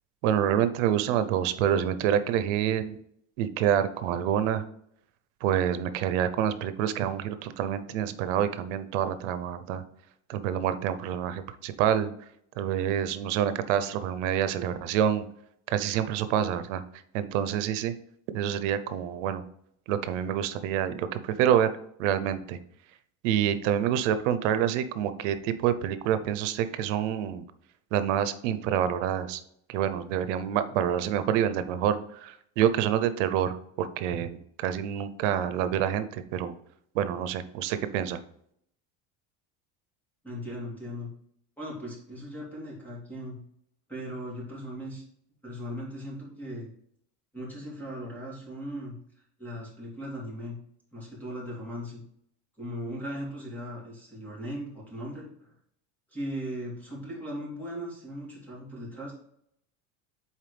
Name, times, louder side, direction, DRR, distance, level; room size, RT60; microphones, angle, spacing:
voice 1, 0.2-3.0 3.4-4.6 5.4-9.8 10.3-12.1 12.6-15.2 15.7-16.8 17.1-17.9 18.3-19.4 19.9-21.7 22.0-22.6 23.2-27.4 27.9-29.4 29.7-36.5 36.9-38.2, right 9 dB, 90° right, 12 dB, 0.8 m, -27 dB
voice 2, 40.2-41.1 41.6-43.4 43.9-45.0 45.4-46.7 47.3-48.9 49.4-50.6 50.9-52.0 52.6-55.5 56.1-59.1, equal, 5° left, -6 dB, 2.8 m, -38 dB
7.4 x 4.5 x 3.4 m, 0.71 s
cardioid pair, 145°, 36 cm